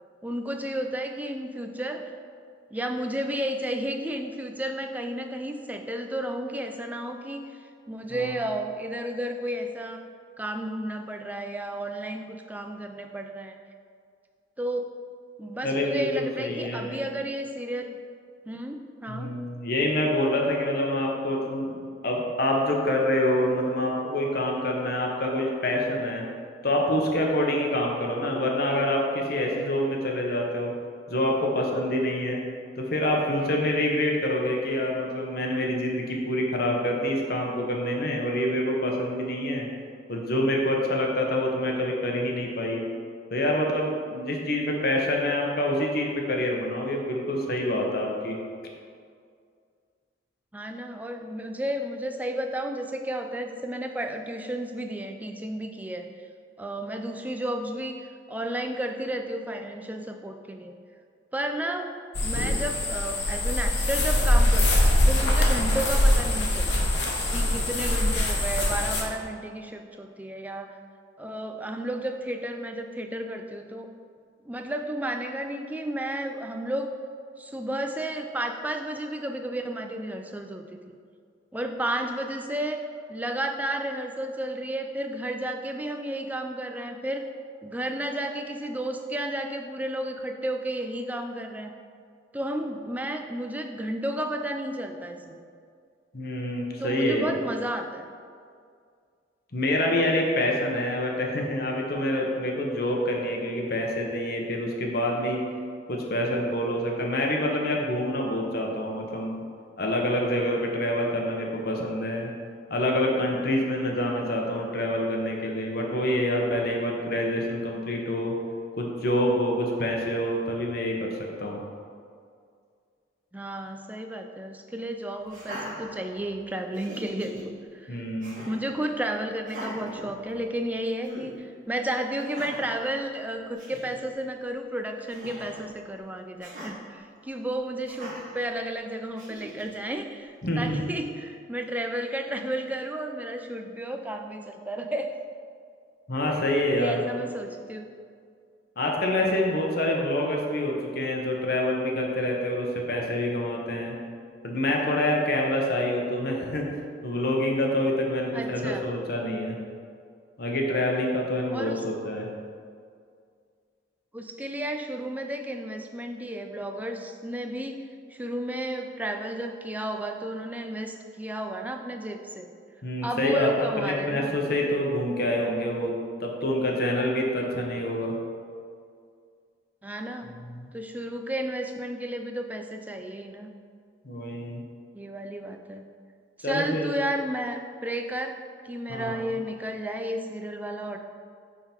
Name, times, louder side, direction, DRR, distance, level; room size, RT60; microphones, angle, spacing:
voice 1, 0.2-2.1 2.7-7.4 7.9-10.0 10.4-13.6 14.6-14.9 15.4-18.0 18.5-19.3 50.5-56.1 56.6-60.7 61.3-66.9 67.3-70.8 71.2-73.9 74.5-76.9 77.4-80.8 81.5-82.8 83.1-87.3 87.6-91.7 92.3-95.4 96.8-98.1 114.4-114.6 123.3-127.5 127.8-128.0 128.4-145.1 146.7-147.9 158.3-158.8 161.5-161.8 164.1-167.8 168.1-172.5 173.0-174.3 179.8-180.3 180.7-183.5 184.9-185.8 186.4-188.4 188.6-191.0, right 1 dB, 10° right, 5 dB, 0.4 m, -32 dB
voice 2, 15.6-17.0 19.1-26.3 26.6-30.7 31.1-32.4 32.8-39.7 40.1-42.8 43.3-48.4 96.1-97.3 99.5-105.4 105.9-109.4 109.8-112.3 112.7-118.3 118.8-121.1 121.4-121.6 127.9-128.5 140.4-140.8 146.1-146.9 148.8-154.0 154.4-156.7 157.0-159.6 160.4-162.3 172.8-178.1 180.2-180.7 184.0-184.6 186.4-186.9 188.9-189.4, left 1 dB, 55° left, 0 dB, 1.0 m, -26 dB
sound 1, 62.1-69.0, left 1 dB, 80° left, 1.3 m, -23 dB
Laughter, 125.3-126.4 126.7-127.4 128.2-128.7 129.4-130.6 131.0-131.3 132.2-132.8 133.3-133.4 133.6-133.9 135.1-135.7 136.4-136.7 137.8-138.3 139.2-139.8, equal, 45° right, 1.6 m, -40 dB
8.9 x 3.8 x 4.4 m, 2.2 s
head